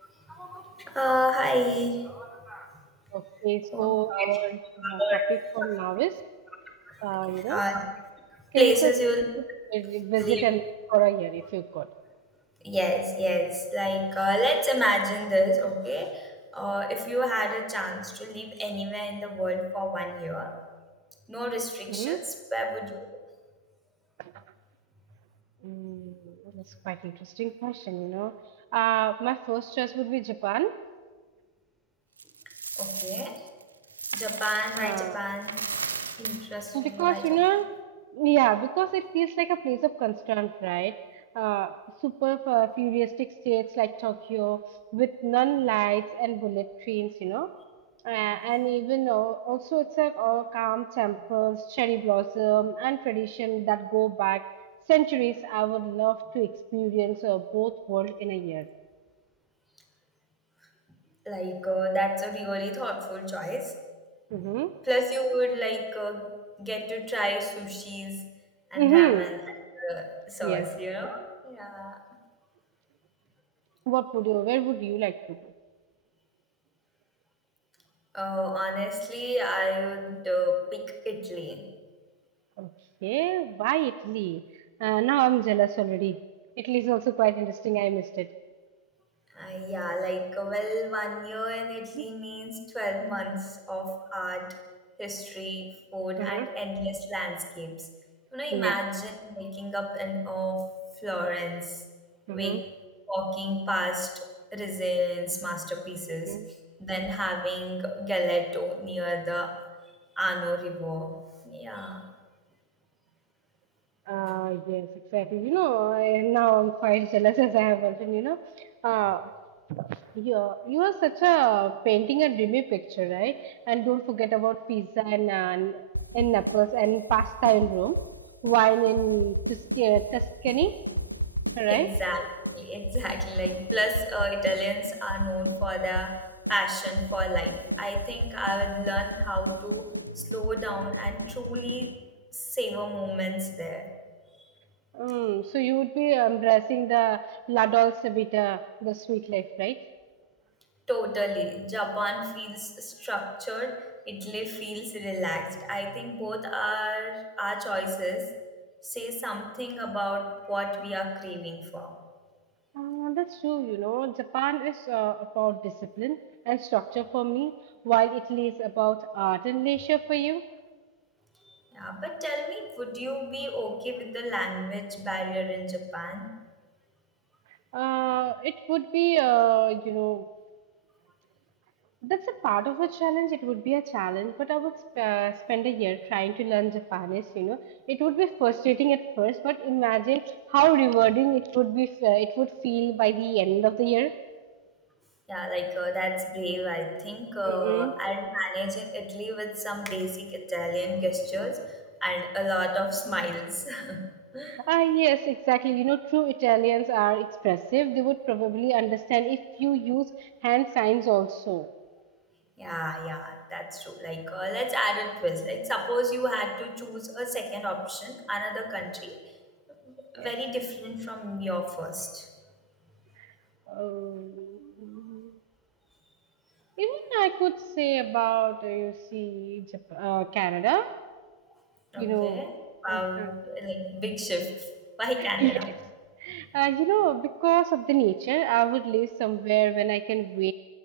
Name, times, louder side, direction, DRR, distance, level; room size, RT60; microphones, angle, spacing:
voice 1, 0.3-2.7 3.7-3.9 4.2-4.4 4.8-5.2 6.9-7.8 8.6-9.2 10.2-10.4 12.6-20.5 21.3-23.1 32.8-33.4 34.1-35.6 36.2-37.3 61.3-63.7 64.3-64.5 64.8-66.2 66.6-68.2 68.7-69.4 69.7-72.0 78.1-81.6 89.3-94.5 95.0-97.9 98.3-100.6 101.0-101.8 102.3-102.6 103.1-106.3 106.8-109.5 110.2-111.2 111.4-112.0 131.7-132.2 132.5-136.2 136.5-139.8 140.2-141.9 142.3-143.9 150.9-153.7 154.1-158.2 158.8-161.9 171.4-176.3 195.3-204.0 204.3-204.6 212.6-219.1 220.1-222.3 231.9-232.5 232.8-234.7 235.0-235.7 236.3-236.4, equal, 5° right, 4 dB, 4.2 m, -31 dB
voice 2, 3.1-4.5 4.9-5.0 5.6-6.1 7.0-7.6 8.5-8.9 9.7-10.6 10.9-11.9 21.9-22.2 25.6-28.3 28.7-30.7 34.8-35.2 36.7-37.7 38.1-40.9 41.3-41.7 42.0-44.6 44.9-47.5 48.0-54.4 54.9-58.7 64.3-64.7 68.7-69.3 70.4-70.7 73.9-75.1 82.6-82.7 83.0-84.4 84.8-86.2 86.6-88.3 96.2-96.5 98.5-98.7 102.3-102.6 106.3-106.5 114.1-118.4 118.8-119.2 119.7-125.9 126.1-128.0 128.4-130.8 131.6-131.9 144.9-149.8 162.8-165.7 166.0-166.2 166.5-167.5 167.8-170.4 177.7-180.2 182.0-187.6 187.9-190.2 190.5-194.1 197.5-197.9 204.5-211.7 220.2-220.3 223.7-225.3 226.8-229.6 229.9-230.9 232.0-232.4 232.9-233.3 235.4-235.6 236.2-240.5, right 16 dB, 50° right, 16 dB, 0.6 m, -26 dB
Coin (dropping), 32.2-35.0 35.4-37.6, right 5 dB, 75° right, 1.1 m, -35 dB
sound 1, 125.9-126.6 126.8-128.1 128.5-128.6 128.9-132.1 132.5-132.6 132.8-134.6 134.8-136.1 136.5-136.6 136.9-141.9, equal, 90° right, 0.6 m, -30 dB
25.0 x 15.5 x 7.2 m, 1.4 s
figure-of-eight pair, 90°, 0 cm